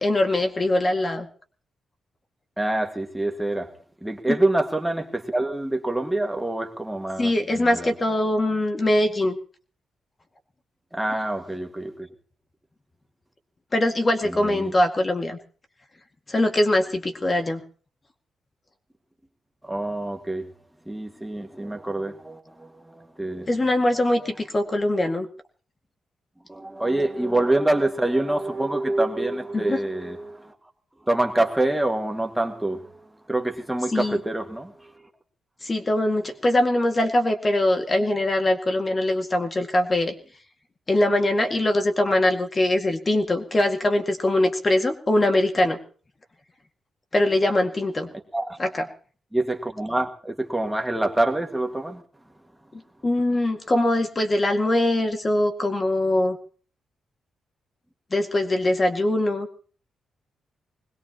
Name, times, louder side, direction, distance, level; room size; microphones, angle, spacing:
voice 1, 0.0-1.3 4.3-4.4 7.2-9.4 13.7-15.4 16.3-17.6 23.5-25.3 29.5-29.8 33.9-34.2 35.6-40.1 40.9-45.8 47.1-48.1 48.6-48.7 52.7-56.4 58.1-59.5, left 1 dB, 25° left, 2.0 m, -22 dB
voice 2, 2.6-3.7 4.0-7.9 10.9-12.1 14.2-14.7 19.6-20.5 20.9-23.5 24.2-24.3 26.5-30.7 31.1-34.9 48.3-48.6 49.3-52.0, right 1 dB, 5° right, 1.8 m, -26 dB
22.0 x 20.0 x 2.9 m
cardioid pair, 120°, 0 cm